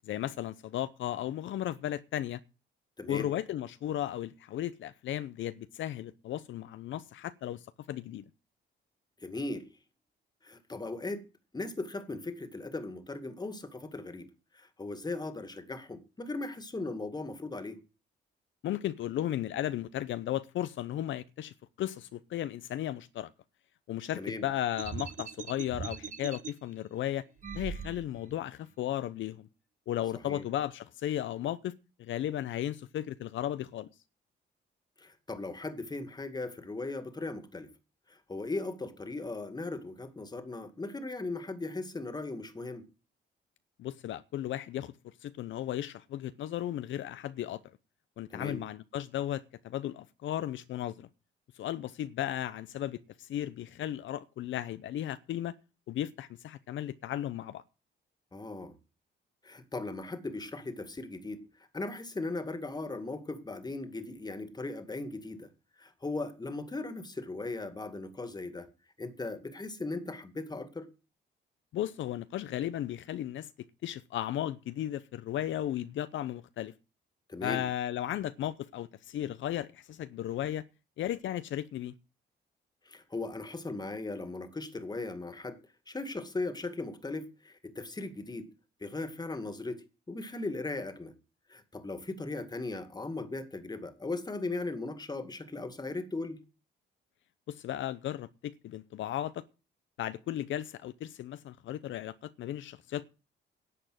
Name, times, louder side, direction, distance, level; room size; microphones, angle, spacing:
voice 1, 0.0-2.4 3.1-8.2 18.6-23.3 23.9-27.2 27.5-29.5 29.9-31.7 32.0-33.9 43.8-47.6 48.2-51.1 51.5-55.5 55.9-57.6 71.7-73.5 73.8-76.7 77.4-80.6 81.0-81.9 97.5-99.4 100.0-103.0, left 12 dB, 75° left, 0.8 m, -35 dB
voice 2, 3.0-3.3 9.2-9.7 10.4-11.2 11.5-14.3 14.5-17.8 24.2-24.5 30.1-30.4 35.0-37.7 38.1-42.9 48.3-48.6 58.3-58.7 59.4-65.5 65.8-68.7 69.0-70.9 77.3-77.6 82.9-85.6 85.9-88.5 88.8-91.1 91.5-96.4, left 2 dB, 20° left, 2.2 m, -38 dB
sound 1, 24.8-26.5 27.4-28.3, right 6 dB, 40° right, 1.1 m, -40 dB
11.0 x 7.8 x 7.7 m
cardioid pair, 90°, 20 cm